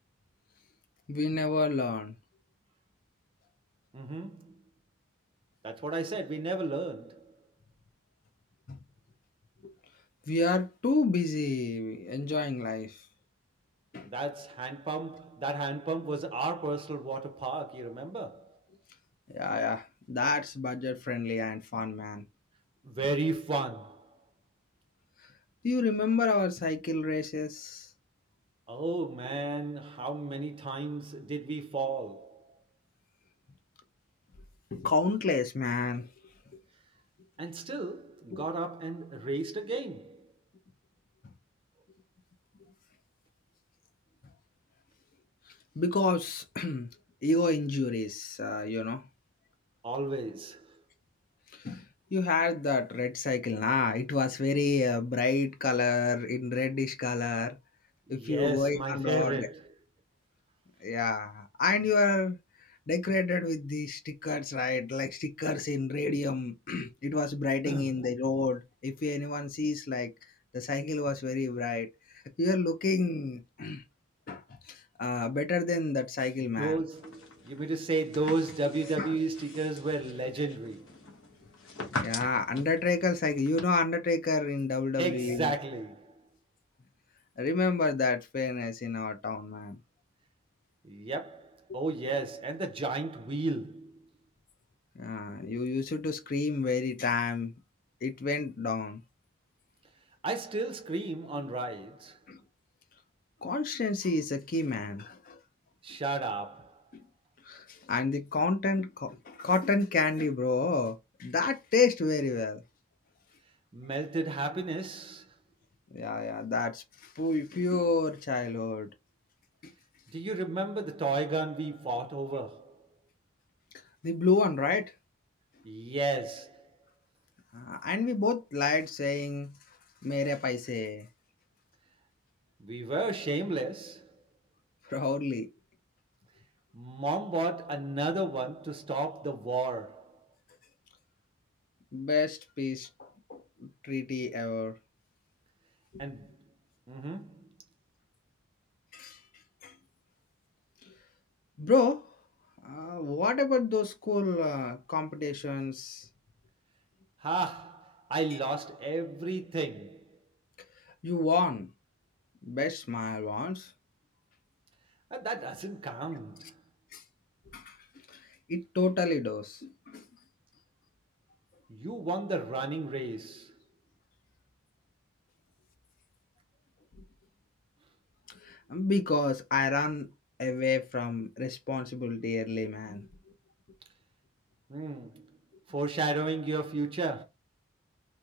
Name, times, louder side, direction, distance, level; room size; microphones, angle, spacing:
voice 1, 1.1-2.1 8.7-8.8 9.6-9.7 10.3-13.0 13.9-14.1 19.3-22.2 25.6-27.9 34.7-36.1 38.3-38.4 45.8-46.9 47.2-49.1 51.6-51.8 52.1-57.6 58.1-59.5 60.8-62.4 62.9-70.1 70.5-71.9 72.4-73.8 74.3-74.4 74.7-76.8 79.0-79.1 81.9-85.5 87.4-89.8 91.7-91.8 95.0-97.5 98.0-99.0 102.3-102.4 103.4-105.4 106.9-107.0 107.5-112.6 115.9-116.8 117.2-118.9 124.0-124.9 127.5-129.5 130.0-131.1 134.8-135.5 141.9-144.7 145.9-146.0 148.9-149.2 149.6-149.7 150.9-151.0 151.6-152.1 152.6-156.1 161.0-161.7 162.5-163.7 166.9-167.0 167.5-167.8 168.1-168.2 168.5-170.0 178.4-180.1 180.4-183.1, left 4 dB, 45° left, 0.4 m, -29 dB
voice 2, 3.9-4.5 5.6-7.3 14.0-18.5 22.8-24.1 28.7-32.5 37.4-40.3 49.8-50.8 58.1-59.6 67.6-68.0 76.6-80.9 85.0-86.2 90.8-94.0 100.2-102.2 105.8-106.8 113.7-115.3 120.1-122.8 125.6-126.7 132.6-134.1 136.7-140.3 146.0-146.3 146.9-147.4 157.2-160.2 165.1-166.5 171.7-173.6 184.7-185.3 185.7-187.2, right 3 dB, 25° right, 0.5 m, -33 dB
sound 1, 76.9-83.6, left 2 dB, 85° left, 1.0 m, -42 dB
3.0 x 2.7 x 2.4 m
head